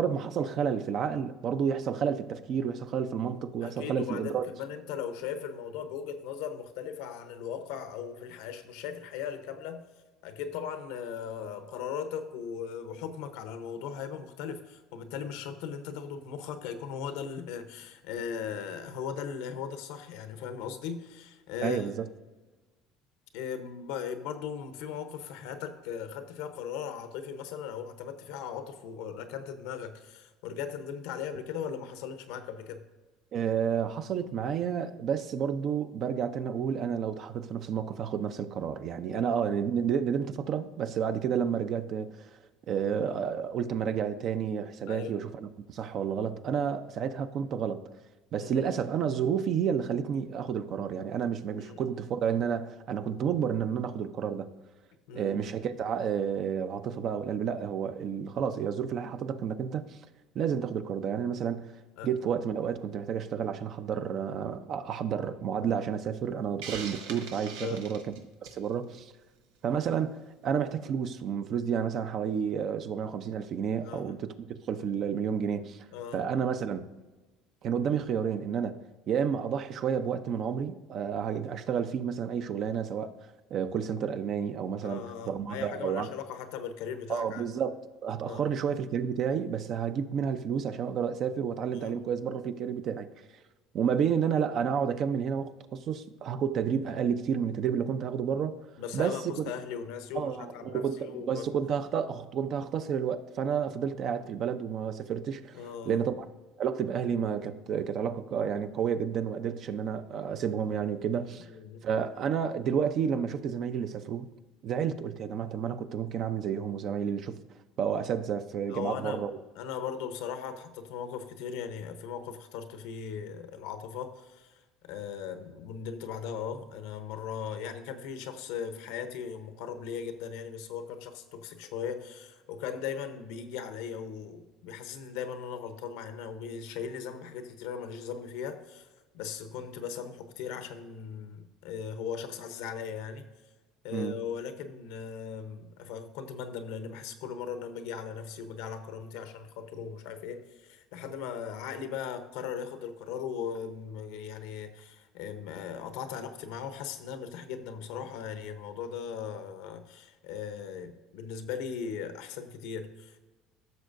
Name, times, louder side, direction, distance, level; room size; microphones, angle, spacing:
voice 1, 0.0-4.4 21.6-22.1 33.3-42.3 42.7-47.8 48.3-54.5 55.1-60.0 60.3-61.8 62.0-68.2 68.4-69.1 69.6-70.2 70.4-75.9 76.1-76.9 77.6-78.8 79.1-83.1 83.5-86.1 87.1-87.8 88.0-93.1 93.7-98.6 98.9-99.5 100.1-106.2 106.6-111.5 111.8-114.3 114.6-117.4 117.8-119.4 143.9-144.2, right 7 dB, 50° right, 0.6 m, -30 dB
voice 2, 3.6-9.9 10.2-21.9 23.3-32.8 39.2-39.4 44.9-45.2 48.4-48.6 51.6-51.8 55.1-55.4 62.0-62.1 67.6-68.0 73.8-74.1 75.9-76.2 84.8-87.4 88.3-88.4 91.7-92.0 98.8-101.5 105.5-106.0 111.4-111.9 118.7-119.3 119.6-138.9 139.1-143.2 143.8-163.2, left 7 dB, 80° left, 0.8 m, -38 dB
Hiss, 66.6-68.7, right 6 dB, 90° right, 1.0 m, -41 dB
15.0 x 6.5 x 2.6 m
supercardioid pair, 115°, 0 cm